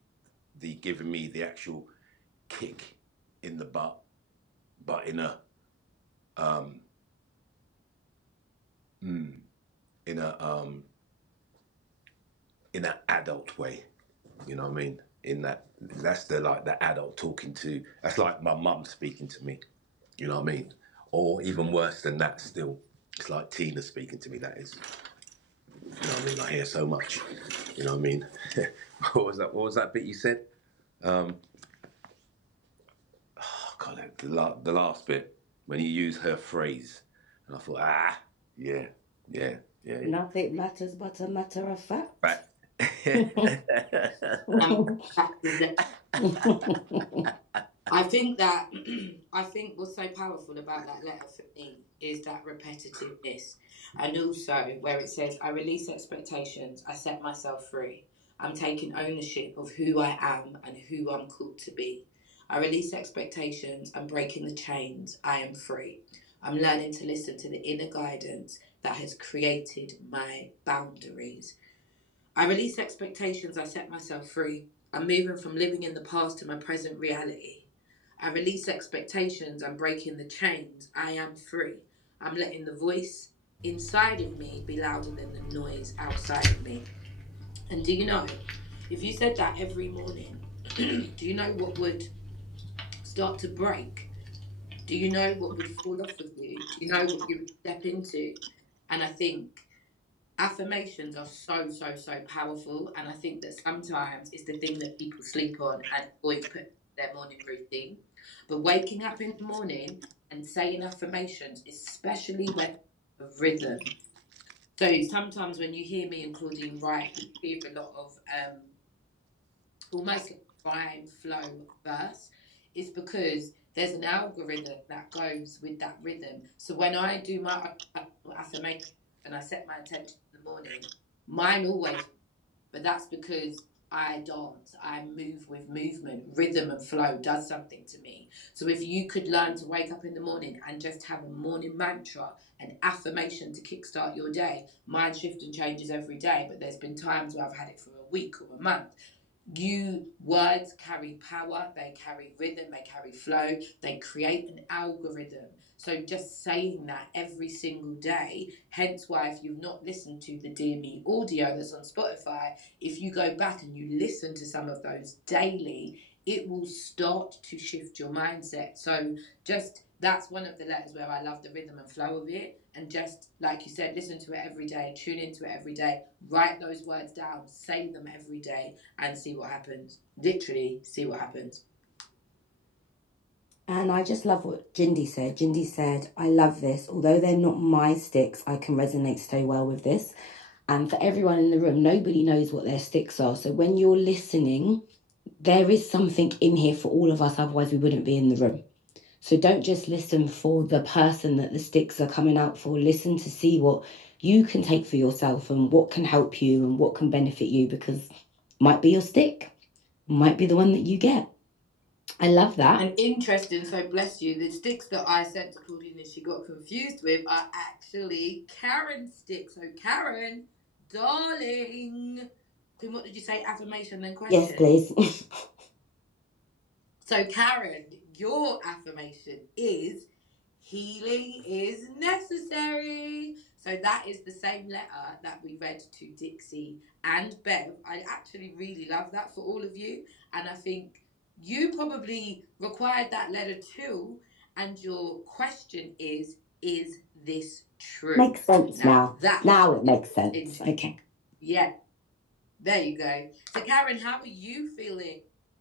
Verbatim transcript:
the giving me the actual kick in the butt, but in a um, mm, in a um, in an adult way. You know what I mean? In that, that's the like the adult talking to. That's like my mum speaking to me. You know what I mean? Or even worse than that, still, it's like Tina speaking to me. That is. You know what I mean? I hear so much. You know what I mean? What was that? What was that bit you said? Um, oh God, the, la the last bit when you use her phrase, and I thought, ah, yeah, yeah, yeah. yeah. Nothing matters but a matter of fact. Right. I think that I think what's so powerful about that letter for me is that repetitiveness, and also where it says, I release expectations, I set myself free. I'm taking ownership of who I am and who I'm called to be. I release expectations, I'm breaking the chains, I am free. I'm learning to listen to the inner guidance that has created my boundaries. I release expectations, I set myself free. I'm moving from living in the past to my present reality. I release expectations, I'm breaking the chains, I am free. I'm letting the voice inside of me be louder than the noise outside of me. And do you know, if you said that every morning, do you know what would start to break? Do you know what would fall off of you? Do you know what you would step into? And I think affirmations are so, so, so powerful. And I think that sometimes it's the thing that people sleep on and always put their morning routine. But waking up in the morning and saying affirmations, especially when a rhythm. So sometimes when you hear me and Claudine write, we hear a lot of um, almost like rhyme, flow, verse. It's because there's an algorithm that goes with that rhythm. So when I do my affirmation and I set my intention in the morning, mine always, but that's because I dance, I move with movement, rhythm and flow does something to me. So if you could learn to wake up in the morning and just have a morning mantra, an affirmation to kickstart your day, mine shifts and changes every day, but there's been times where I've had it for a week or a month. You words carry power, they carry rhythm, they carry flow, they create an algorithm. So just saying that every single day, hence why if you've not listened to the Dear Me audio that's on Spotify, if you go back and you listen to some of those daily, it will start to shift your mindset. So just, that's one of the letters where I love the rhythm and flow of it. And just, like you said, listen to it every day, tune into it every day, write those words down, say them every day and see what happens. Literally see what happens. And I just love what Jindy said. Jindy said, I love this. Although they're not my sticks, I can resonate so well with this. And for everyone in the room, nobody knows what their sticks are. So when you're listening, there is something in here for all of us, otherwise we wouldn't be in the room. So don't just listen for the person that the sticks are coming out for. Listen to see what you can take for yourself and what can help you and what can benefit you, because might be your stick, might be the one that you get. I love that. And interesting, so bless you, the sticks that I sent to Claudine and she got confused with are actually Karen sticks. So Karen, darling, what did you say? Affirmation, then question? Yes, please. So Karen, your affirmation is healing is necessary. So that is the same letter that we read to Dixie and Bev. I actually really love that for all of you. And I think you probably required that letter too. And your question is, is this true? Makes sense now. Now, now it makes sense. Okay. Yeah. There you go. So Karen, how are you feeling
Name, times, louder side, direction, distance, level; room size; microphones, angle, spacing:
voice 1, 0.6-1.9 2.5-2.9 3.4-4.0 4.8-5.4 6.4-6.8 9.0-9.4 10.1-10.8 12.7-13.9 14.3-15.0 15.2-19.6 20.2-22.8 23.1-25.1 25.7-30.4 31.0-31.4 33.4-35.3 35.7-37.0 37.5-38.2 38.6-38.9 39.3-40.2 42.2-42.4 42.8-44.6 45.4-46.6 47.2-47.7 52.9-53.1 96.6-96.8 97.1-97.2 105.8-105.9 112.5-112.7 117.0-117.3 120.1-120.2 127.5-127.6 128.8-128.9 130.7-130.9 131.9-132.0, right 5 dB, 60° right, 0.4 m, -31 dB
voice 2, 40.0-42.0 43.1-43.5 44.5-44.8 46.2-46.5 46.9-47.2 183.7-194.8 195.4-198.6 199.2-208.2 208.6-209.5 210.1-211.2 212.2-212.8 224.3-225.5 248.2-249.1 249.4-250.3 250.6-250.9, left 3 dB, 35° left, 0.3 m, -23 dB
voice 3, 45.2-45.7 47.9-51.3 51.6-58.0 58.4-61.9 62.5-65.9 66.4-68.6 68.8-71.5 72.4-74.6 74.9-77.6 78.2-81.8 82.2-83.2 83.6-86.8 87.7-88.4 88.9-90.4 90.7-92.0 93.0-93.8 94.9-96.1 96.4-98.3 98.9-99.4 100.4-104.9 105.2-106.6 107.0-109.9 110.3-112.7 113.2-113.9 114.8-117.1 117.4-118.7 119.9-120.3 120.6-122.2 122.7-123.5 123.8-127.7 128.2-128.7 129.2-130.0 130.4-130.8 131.3-132.0 132.7-133.6 133.9-142.3 142.6-144.6 144.9-149.1 149.5-155.5 155.8-158.5 158.7-169.6 170.0-172.5 172.7-173.1 173.4-178.7 179.0-179.9 180.2-181.5 212.8-220.4 220.9-222.3 222.8-224.6 227.1-230.0 230.7-233.3 233.6-236.7 237.0-240.0 240.3-240.9 241.4-244.1 244.6-246.3 246.6-246.9 247.1-248.3 248.7-249.4 250.3-250.5 251.4-251.7 252.6-253.2 253.5-255.1, left 2 dB, 70° left, 1.3 m, -31 dB
sound 1, 83.6-95.7, equal, ahead, 0.7 m, -38 dB
3.6 x 2.9 x 4.8 m
head